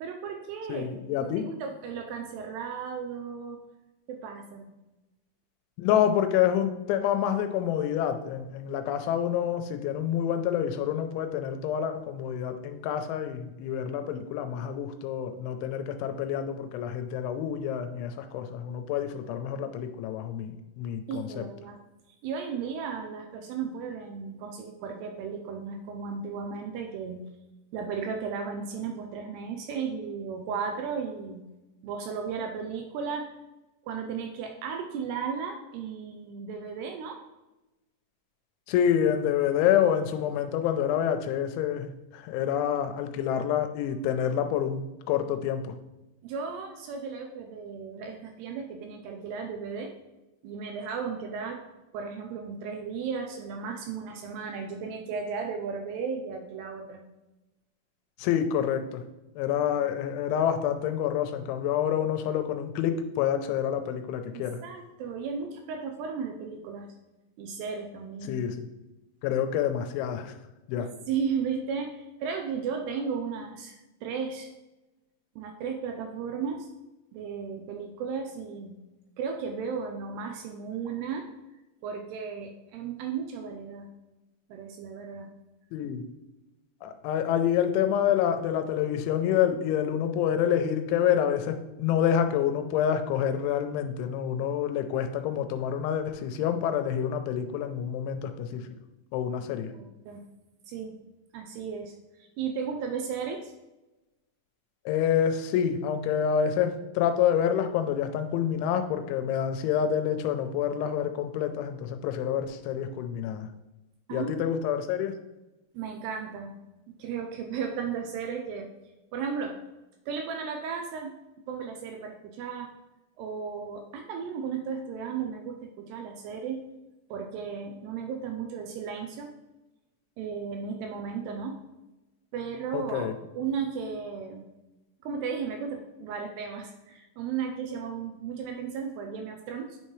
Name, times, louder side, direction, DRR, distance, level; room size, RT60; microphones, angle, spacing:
voice 1, 0.0-3.6 4.1-4.7 21.1-21.8 22.2-27.3 27.7-31.5 31.8-33.3 33.8-37.2 46.2-49.9 50.4-51.6 51.9-57.0 59.7-59.8 64.3-66.9 67.4-68.4 70.8-74.5 75.4-76.7 77.1-78.8 79.2-81.3 81.8-83.9 84.5-85.3 99.4-100.3 100.7-101.0 101.3-101.9 102.2-103.5 114.1-114.4 115.7-116.6 116.9-118.7 119.1-119.6 120.1-121.2 121.5-122.7 123.2-126.6 127.1-129.3 130.2-131.6 132.3-133.1 133.3-134.5 135.0-139.8, right 6 dB, 80° right, 4 dB, 2.5 m, -35 dB
voice 2, 0.7-1.4 5.8-21.4 38.7-45.7 58.2-59.0 59.4-64.6 68.3-68.7 69.2-70.3 70.7-70.9 85.7-86.1 86.8-98.6 99.1-99.7 104.9-113.5 114.1-115.1 132.7-133.1, left 9 dB, 90° left, 7 dB, 3.1 m, -27 dB
8.8 x 5.6 x 3.1 m, 1.0 s
omnidirectional pair, 5.3 m